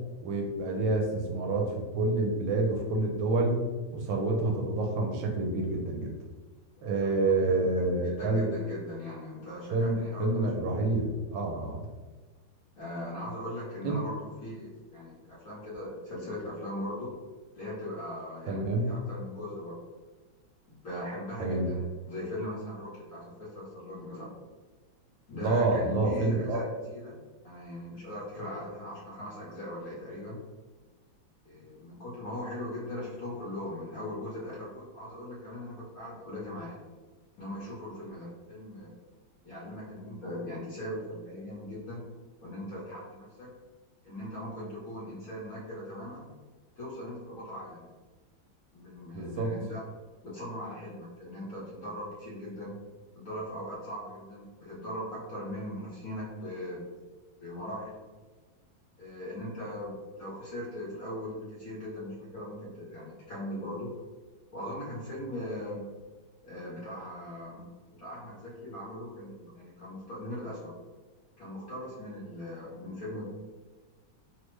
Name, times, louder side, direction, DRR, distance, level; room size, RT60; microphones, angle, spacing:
voice 1, 0.2-3.6 3.9-6.2 6.8-8.4 9.7-11.9 13.8-14.0 18.5-18.9 21.4-21.7 25.3-26.6 49.1-49.5, right 2 dB, 75° right, 0 dB, 1.3 m, -28 dB
voice 2, 6.8-10.5 11.5-11.8 12.8-17.1 17.5-19.9 20.7-24.3 25.3-27.2 27.4-30.4 31.4-36.8 37.4-39.0 39.4-42.1 42.4-43.5 44.0-46.3 46.8-47.9 48.7-49.8 50.2-52.8 53.2-57.0 57.4-58.0 59.0-64.0 64.5-65.9 66.4-67.7 68.0-70.7 71.4-73.2, left 1 dB, 55° left, -7 dB, 1.1 m, -39 dB
3.3 x 2.1 x 3.1 m, 1.3 s
omnidirectional pair, 2.2 m